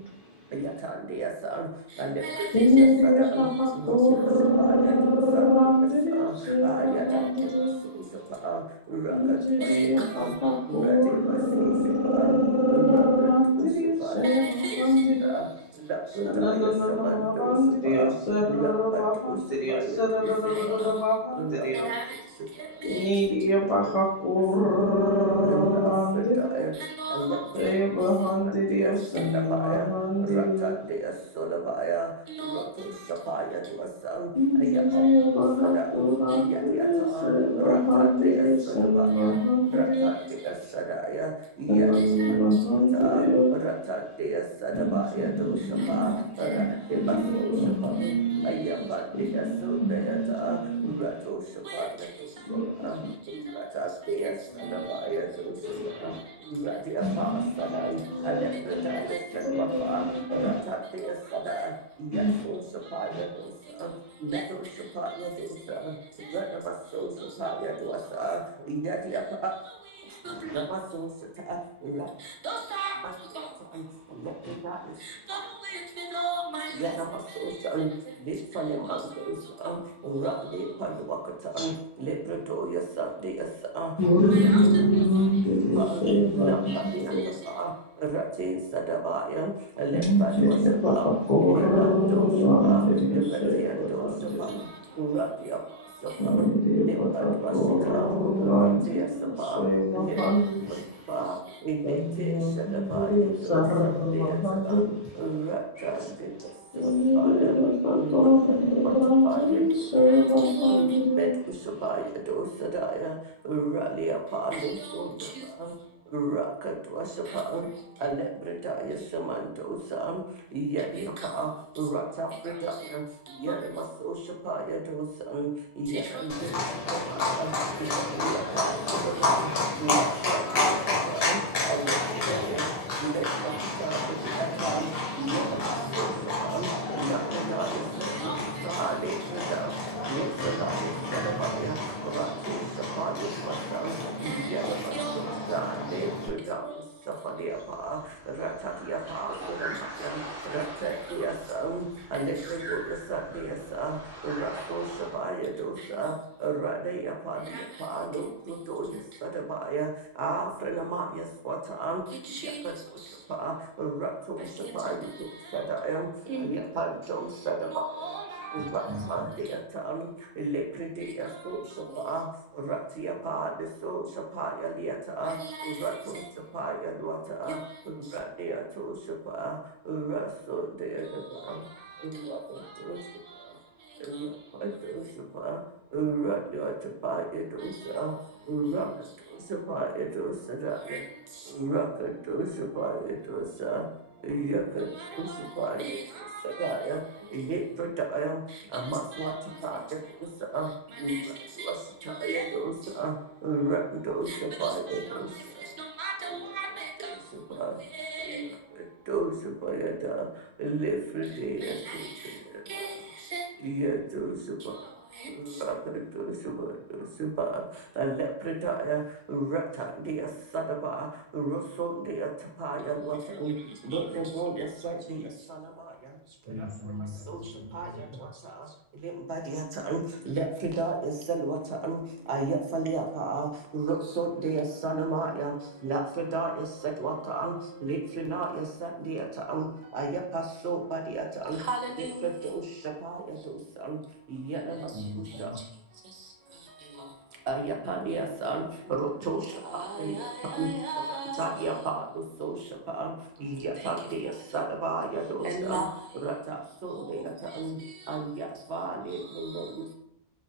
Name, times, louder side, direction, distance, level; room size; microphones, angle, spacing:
voice 1, 1.1-1.7 2.0-3.4 3.8-4.0 4.7-4.9 5.3-5.5 6.2-6.3 6.6-7.3 8.4-8.6 8.9-9.4 9.6-10.3 10.7-11.7 12.2-12.3 12.7-13.3 13.6-13.7 14.0-14.8 15.3-15.5 15.9-17.6 17.8-18.1 18.5-19.4 19.7-20.9 21.4-22.0 22.9-23.0 25.4-26.2 26.5-26.7 27.0-27.7 28.8-29.9 30.3-30.7 31.0-31.1 31.4-32.1 32.4-32.9 33.3-34.3 34.6-35.0 35.7-35.9 36.3-36.8 37.1-37.3 37.6-39.4 39.7-40.1 40.4-41.3 41.6-41.9 42.2-42.3 42.9-43.2 43.6-45.3 45.9-46.1 46.4-46.6 46.9-47.5 48.0-48.1 48.4-50.6 50.8-51.4 51.7-51.9 52.8-53.0 53.6-54.3 54.6-55.5 56.0-56.1 56.5-57.3 57.6-58.0 58.2-60.0 60.4-61.1 61.4-61.7 62.1-62.6 62.9-63.3 63.8-63.9 64.2-64.4 65.0-65.3 66.3-66.4 66.9-67.1 67.4-68.4 68.7-69.2 70.5-71.1 71.5-71.6 71.8-72.1 72.4-73.0 74.6-74.8 75.3-75.4 75.7-77.1 77.4-77.9 78.3-79.0 79.3-79.4 79.6-79.8 80.0-80.9 81.5-81.7 82.0-83.5 83.8-83.9 84.3-84.6 85.8-86.1 86.4-86.8 87.6-87.7 88.1-88.6 88.9-89.5 89.8-90.6 91.0-91.1 91.5-92.3 92.6-92.8 93.1-94.1 94.4-94.5 95.0-95.6 96.0-96.1 96.4-96.5 96.8-97.5 97.9-98.1 98.4-99.1 99.4-99.6 100.0-100.3 101.1-101.3 101.6-102.3 102.7-103.1 103.5-104.4 104.6-104.8 105.2-106.3 107.3-107.6 108.0-108.1 108.8-108.9 109.2-109.6 110.4-110.8 111.2-111.3 111.8-113.1 113.5-115.1 115.6-115.7 116.1-116.4 117.0-117.1 117.3-117.7 118.0-118.3 118.6-119.4 119.7-120.2 120.5-121.5 121.8-122.7 123.4-123.6 124.0-124.2 124.4-125.0 125.3-125.5 125.8-126.3 127.4-127.5 128.2-129.5 129.8-130.8 131.1-131.4 131.7-132.0 132.5-132.6 133.0-134.0 134.4-134.9 135.2-135.4 136.0-136.1 136.5-136.7 137.0-138.3 138.6-139.7 140.1-140.3 140.5-141.7 142.1-142.6 143.0-143.3 143.8-143.9 144.2-145.1 145.5-146.7 147.4-147.6 147.8-148.0 148.4-149.3 150.5-151.8 152.1-152.8 153.1-153.9 154.2-154.8 155.1-156.1 156.4-157.6 157.9-158.9 159.5-159.9 160.2-162.0 163.4-163.5 163.8-164.1 164.7-165.0 165.5-168.2 168.5-168.8 169.1-169.6 169.8-170.1 170.4-171.6 172.0-172.2 172.7-173.5 173.8-174.0 174.3-175.9 176.5-177.6 178.1-178.6 179.4-179.5 179.9-181.0 181.5-181.6 182.3-182.4 182.9-183.0 184.1-184.2 184.9-185.0 185.4-185.6 185.9-186.7 187.0-188.1 188.5-188.9 189.7-190.3 190.6-191.0 191.6-192.5 192.8-193.0 193.3-193.8 194.3-194.9 195.2-195.3 195.6-196.0 196.6-197.0 197.3-197.9 198.1-198.4 198.7-199.3 199.6-199.8 200.5-200.7 201.0-201.2 201.6-201.7 202.2-203.1 203.4-205.3 206.0-206.9 207.6-208.4 209.1-209.3 209.6-210.2 210.6-212.1 212.7-212.9 213.3-214.3 215.7-215.8 217.2-217.6 218.0-219.0 219.3-220.3 220.5-221.0 221.3-222.3 222.6-223.5 223.9-225.2 227.7-227.8 229.3-230.0 230.3-230.5 230.8-231.6 231.8-232.0 232.3-233.5 233.7-235.5 235.8-236.6 237.0-237.5 237.8-239.7 239.9-242.2 242.5-242.6 243.0-243.2 243.8-244.0 244.3-244.8 245.4-245.5 247.5-248.6 249.0-249.4 249.8-252.0 252.4-252.5 253.0-253.1 253.6-255.9 256.2-256.6 256.8-257.2 257.5-257.7 258.1-259.6, right 4 dB, 75° right, 0.9 m, -31 dB
voice 2, 2.5-7.8 9.1-15.3 16.2-21.9 22.8-26.7 27.6-30.7 34.4-40.1 41.7-43.5 44.7-48.9 49.1-50.9 52.5-52.7 54.5-54.8 55.6-56.2 57.0-59.0 59.4-60.5 62.1-62.4 63.1-63.2 70.3-70.6 74.4-74.5 81.6-81.7 84.0-87.2 89.9-94.6 96.2-100.8 101.8-105.0 106.7-111.3, equal, 50° left, 0.4 m, -24 dB
Livestock farm animals working animals, 126.3-146.3, left 2 dB, 65° left, 0.8 m, -31 dB
sound 1, 147.5-155.2, right 1 dB, 15° right, 0.7 m, -41 dB
voice 3, 168.9-169.4 226.5-228.2 244.9-245.6, left 1 dB, 50° right, 0.4 m, -39 dB
2.3 x 2.3 x 2.5 m
omnidirectional pair, 1.1 m